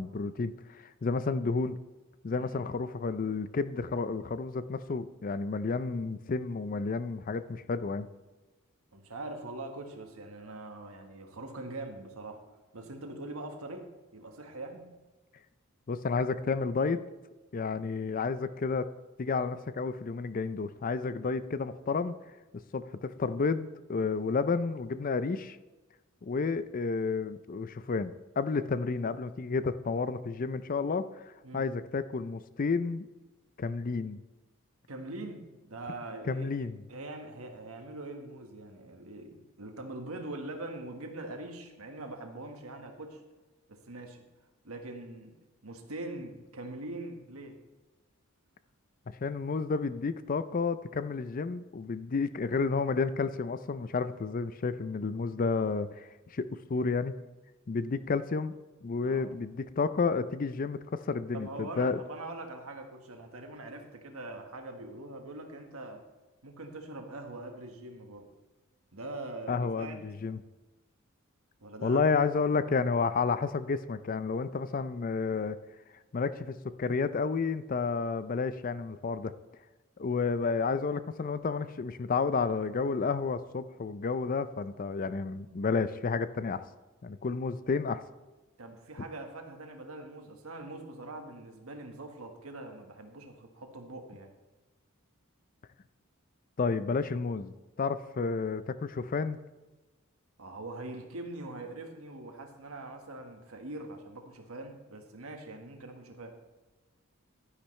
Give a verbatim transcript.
بروتين، زي مثلا الدهون، زي مثلا الخروف. فالكبد خر- الخروف ذات نفسه يعني مليان سم ومليان حاجات مش حلوة يعني. مش عارف والله يا كوتش، بس يعني انا يعني الخروف كان جامد بصراحه. بس انت بتقولي بقى افطر ايه يبقى صحي يعني؟ بص انا عايزك تعمل دايت، يعني عايزك كده تيجي على نفسك قوي في اليومين الجايين دول. عايزك دايت كده محترم. الصبح تفطر بيض آه، ولبن وجبنة قريش و- آه، وشوفان قبل التمرين، قبل ما تيجي كده تنورنا في الجيم ان شاء الله. عايزك امم. تاكل موزتين كاملين. كاملين ده؟ ايه كاملين. إيه يعني هي- هيعملوا ايه الموز يعني؟ ايه طب البيض واللبن والجبنه القريش، مع اني ما بحبهمش يعني يا كوتش، بس ماشي. لكن موزتين كاملين ليه؟ عشان الموز ده بيديك طاقة تكمل الجيم، وبيديك غير ان هو مليان كالسيوم اصلا. مش عارف انت ازاي مش شايف ان الموز ده شيء اسطوري يعني. بيديك كالسيوم اه. وبيديك طاقة تيجي الجيم تكسر طب الدنيا هو انا طب انا تبدأ. اقول لك على حاجه يا كوتش، انا تقريبا عرفت كده حاجه بيقولوها، بيقول لك انت ممكن تشرب قهوه قبل الجيم برضه، ده قهوة قبل بيساعد الجيم؟ ولا ده والله عايز اقول لك يعني هو على حسب جسمك. يعني لو انت مثلا آه، مالكش في السكريات قوي، انت بلاش يعني من الحوار ده. وعايز اقول لك مثلا لو انت مالكش مش متعود على جو القهوة الصبح والجو ده، فانت يعني بلاش، في حاجات تانية احسن. يعني كل موزتين احسن. طب في حاجة فاكهة تانية بدل الموز؟ أصل أنا الموز بصراحة بالنسبة لي مزفلط كده، ما بحبوش أحط- أحطه في بقي يعني. طيب بلاش الموز. تعرف آه، تاكل شوفان؟ اه، هو هيلكمني وهيقرفني وحاسس إن أنا مثلا فقير عشان باكل شوفان، بس ماشي يعني ممكن آكل شوفان.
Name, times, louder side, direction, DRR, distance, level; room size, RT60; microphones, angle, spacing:
voice 1, 0.0-1.8 2.2-8.1 15.9-17.0 17.5-18.8 19.2-22.1 22.7-25.6 26.2-31.0 31.5-33.1 33.6-34.2 36.2-36.8 49.2-57.1 57.7-58.5 58.8-60.8 61.0-62.0 69.5-70.4 71.8-75.6 76.1-79.3 80.0-86.6 87.0-88.0 96.6-97.5 97.8-99.4, left 4 dB, 40° left, 13 dB, 0.4 m, -31 dB
voice 2, 8.9-12.4 12.7-15.0 31.4-31.7 34.9-43.2 43.7-44.2 44.6-45.4 45.6-47.6 59.0-59.2 61.3-66.0 66.4-68.3 68.9-70.0 71.6-72.0 88.6-94.3 100.4-106.4, right 2 dB, 80° right, 4 dB, 1.5 m, -43 dB
12.0 x 10.0 x 3.2 m, 1.2 s
head